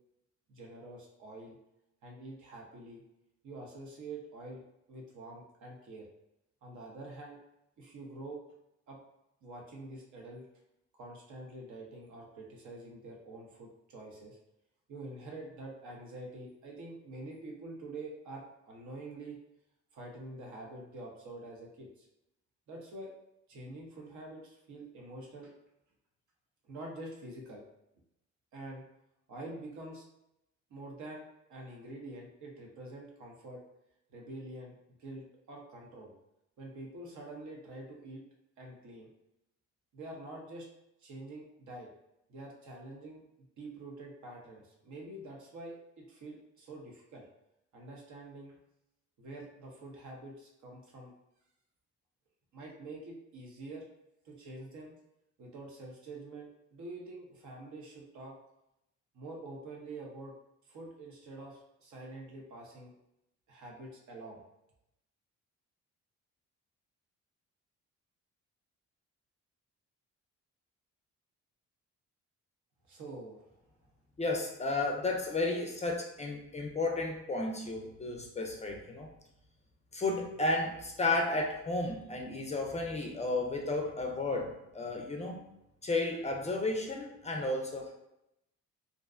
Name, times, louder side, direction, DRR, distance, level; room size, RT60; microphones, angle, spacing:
voice 1, 0.5-1.6 2.0-3.0 3.4-4.6 4.9-6.0 6.6-7.4 7.8-8.4 8.9-9.0 9.4-10.5 10.9-14.4 14.9-19.4 19.9-22.1 22.7-23.1 23.5-25.5 26.6-27.6 28.5-28.9 29.3-30.1 30.7-31.2 31.5-33.6 34.1-36.1 36.6-38.2 38.6-39.1 39.9-40.7 41.0-41.9 42.3-43.2 43.6-47.3 47.7-48.6 49.2-51.1 52.5-53.9 54.2-54.9 55.4-58.4 59.1-60.3 60.6-62.9 63.5-64.4 72.9-73.5, right 2 dB, 70° right, -1 dB, 0.8 m, -46 dB
voice 2, 74.2-79.1 79.9-85.4 85.8-87.9, left 2 dB, 25° left, 2 dB, 0.4 m, -33 dB
2.5 x 2.1 x 2.4 m, 0.85 s
cardioid pair, 90°, 30 cm